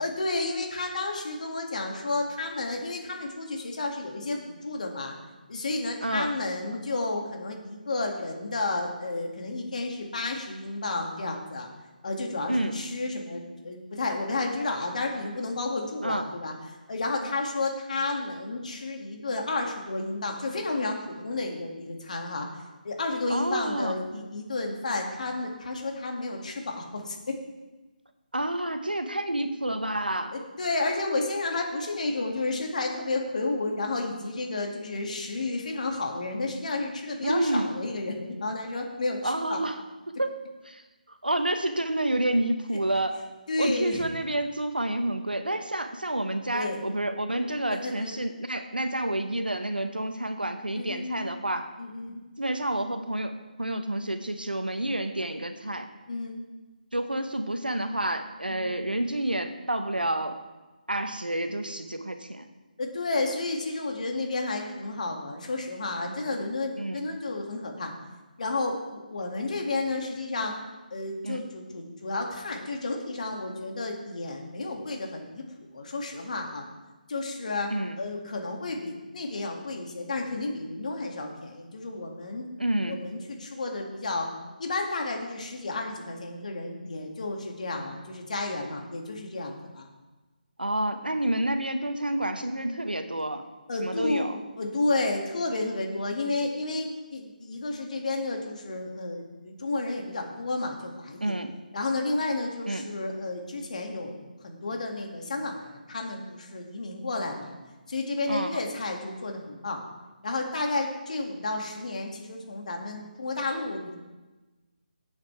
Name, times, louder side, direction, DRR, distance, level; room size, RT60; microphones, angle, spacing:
voice 1, 0.0-5.1 5.5-11.7 12.0-16.5 16.9-22.5 22.8-27.4 30.3-39.6 43.5-44.1 46.5-46.8 47.7-48.2 50.7-51.3 51.8-52.2 56.1-56.4 58.5-58.8 62.8-67.9 68.4-70.5 70.9-76.7 77.1-77.7 78.0-82.5 82.8-84.3 84.6-89.9 93.7-101.3 101.7-107.6 107.9-109.8 110.2-114.0, left 2 dB, 55° left, 1 dB, 2.3 m, -31 dB
voice 2, 6.0-6.3 12.5-12.8 16.0-16.3 23.3-23.9 28.3-30.3 37.2-37.7 39.2-39.8 40.1-40.3 40.7-40.8 41.1-43.2 43.6-51.7 52.4-53.3 53.6-55.9 56.9-60.4 60.9-62.4 66.8-67.0 71.2-71.4 77.7-78.0 82.6-83.0 90.6-93.4 93.8-94.4 101.2-101.5 102.7-102.9 108.3-108.6, right 1 dB, 90° right, 8 dB, 1.2 m, -29 dB
15.5 x 8.8 x 3.5 m, 1.2 s
figure-of-eight pair, 150°, 5 cm